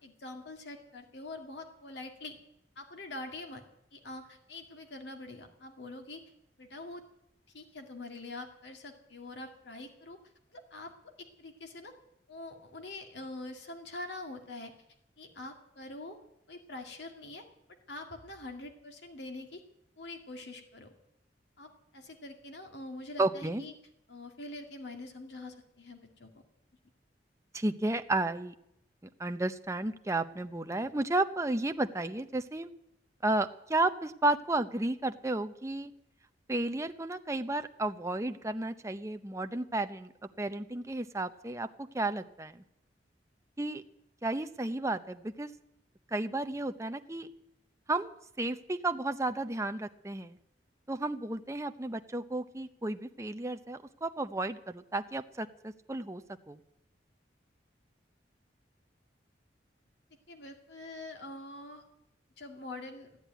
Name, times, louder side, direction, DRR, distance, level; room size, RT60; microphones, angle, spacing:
voice 1, 0.0-2.4 2.8-3.6 3.9-6.2 6.6-7.0 7.5-10.2 10.5-11.9 12.3-14.7 15.2-16.2 16.5-17.4 17.9-19.6 20.0-20.9 21.6-23.7 24.1-26.3 60.3-61.8 62.4-63.1, left 2 dB, 75° left, 4 dB, 2.0 m, -44 dB
voice 2, 23.2-23.6 27.5-28.5 29.2-32.7 33.2-35.9 36.5-40.1 40.4-42.6 43.6-43.8 44.2-45.5 46.1-47.3 47.9-48.1 48.4-50.4 50.9-56.2 56.5-56.6, right 2 dB, 15° right, 8 dB, 0.7 m, -32 dB
15.0 x 10.0 x 9.2 m, 0.78 s
head